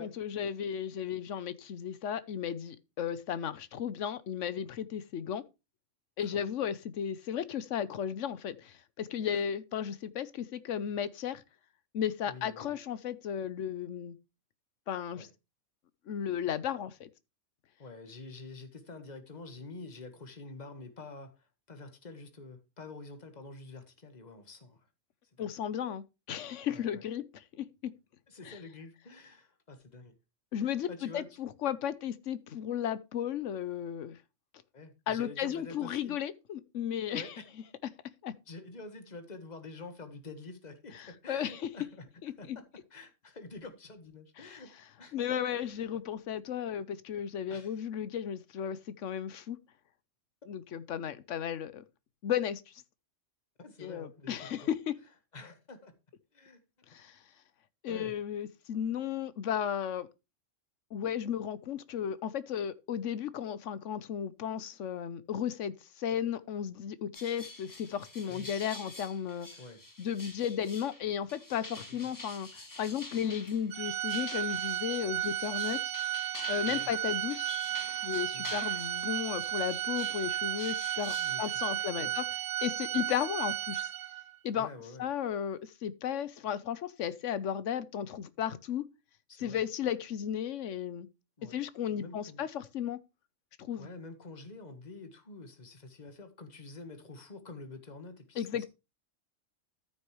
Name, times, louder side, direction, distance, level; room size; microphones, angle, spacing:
voice 1, 0.0-5.4 6.2-11.4 11.9-14.2 14.9-15.3 16.1-17.1 25.4-27.7 28.5-28.6 30.5-34.2 35.1-37.3 38.2-38.3 40.9-41.7 42.2-42.6 44.4-44.5 45.1-49.6 50.5-51.8 52.2-52.8 53.8-54.9 56.9-57.2 57.8-60.1 60.9-69.5 70.0-75.8 76.5-77.5 77.9-82.2 82.6-83.9 84.4-84.7 85.0-88.8 89.4-91.1 91.5-93.0 93.6-93.9 98.4-98.6, left 9 dB, 75° left, 1.2 m, -34 dB
voice 2, 12.3-12.8 15.2-15.3 17.8-24.9 25.3-25.5 26.7-27.0 28.3-30.1 30.6-31.3 34.7-36.2 37.1-37.4 38.5-42.1 42.4-42.6 42.9-44.7 45.0-45.1 45.7-45.8 47.5-47.8 53.6-54.7 55.3-55.9 56.3-56.6 57.9-58.2 68.3-68.7 69.6-69.8 71.9-72.1 73.3-73.4 76.7-76.9 78.3-78.6 81.2-82.1 84.6-85.1 89.3-89.6 91.4-91.6 92.0-92.5 93.8-98.7, left 3 dB, 35° left, 1.6 m, -48 dB
sound 1, 67.1-81.6, left 2 dB, 15° left, 1.4 m, -47 dB
Organ, 73.7-84.3, right 13 dB, 85° right, 1.1 m, -34 dB
13.5 x 6.5 x 3.1 m
omnidirectional pair, 1.3 m